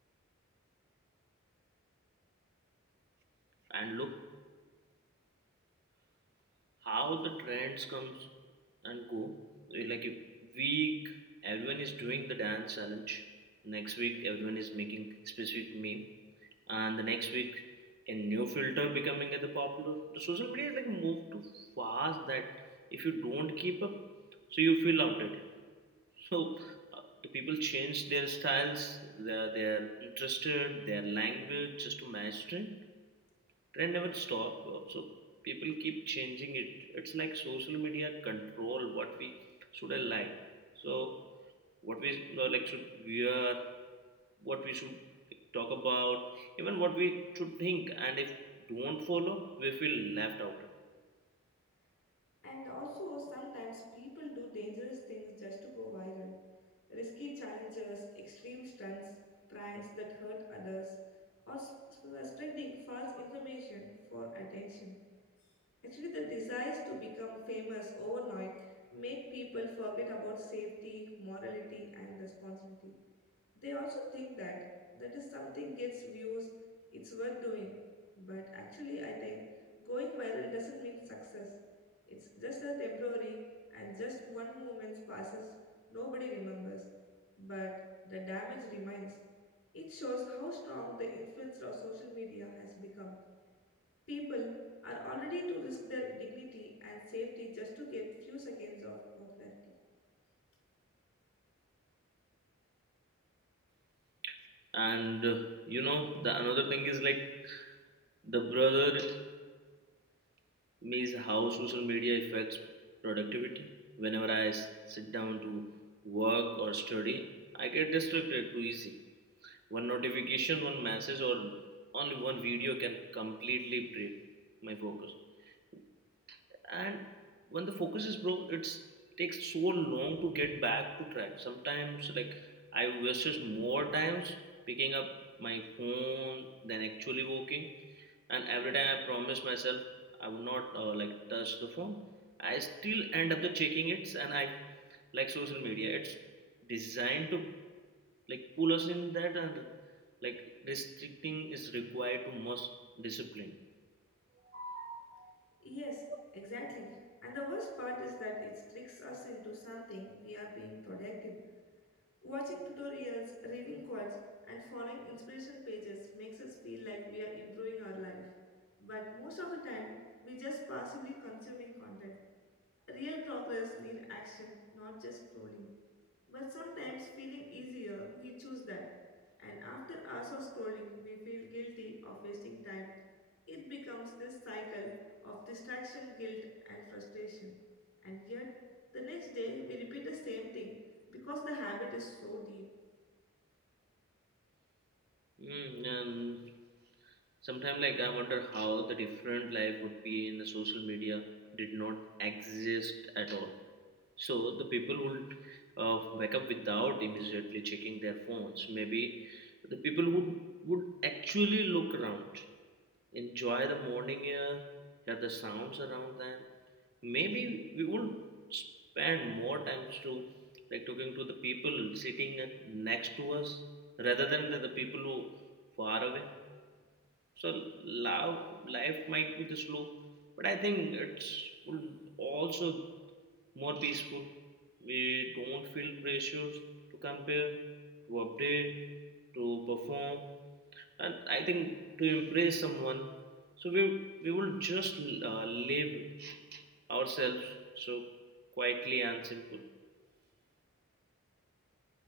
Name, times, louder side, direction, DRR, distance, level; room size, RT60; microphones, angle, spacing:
voice 1, 3.7-4.2 6.8-8.3 8.8-9.4 9.7-10.2 10.5-13.3 13.6-16.1 16.7-17.7 18.1-22.5 22.9-24.0 24.5-25.4 26.2-32.8 33.7-35.1 35.4-39.4 39.7-40.4 40.8-41.2 41.8-43.8 44.4-45.0 45.5-48.4 48.7-50.7 104.2-104.4 104.7-107.8 108.2-109.2 110.8-112.6 113.0-115.7 116.0-118.9 119.4-121.6 121.9-124.2 124.6-125.2 125.7-125.8 126.3-126.4 126.6-127.1 127.5-128.8 129.2-134.4 134.7-139.9 140.2-142.1 142.4-144.6 145.1-146.2 146.7-147.5 148.3-149.7 150.2-153.6 154.5-155.3 156.1-156.2 195.4-196.5 197.4-203.6 204.2-212.5 213.1-214.7 215.1-216.5 217.0-218.2 218.5-220.3 220.7-223.7 224.0-225.3 225.8-226.4 227.4-230.0 230.4-232.9 233.6-234.3 234.8-236.7 237.0-237.7 238.1-238.9 239.3-240.3 240.7-243.2 243.6-246.6 246.9-248.1 248.6-249.6, right 3 dB, 50° right, 6 dB, 0.8 m, -35 dB
voice 2, 52.4-56.3 56.9-59.1 59.5-60.9 61.5-65.0 65.8-73.0 73.6-74.7 74.9-76.5 76.9-77.8 78.2-79.4 79.8-81.5 82.1-83.4 83.7-85.5 85.9-86.8 87.4-87.7 88.0-89.1 89.7-93.2 94.1-94.5 94.8-99.5 155.6-156.0 156.3-157.0 157.2-161.4 162.2-164.2 164.5-168.2 168.8-169.9 170.2-172.1 172.9-175.7 176.3-178.8 179.4-182.9 183.5-184.9 185.2-187.6 188.0-188.5 188.9-190.8 191.1-192.6, left 1 dB, 65° left, -3 dB, 4.1 m, -43 dB
20.0 x 9.5 x 3.3 m, 1.5 s
head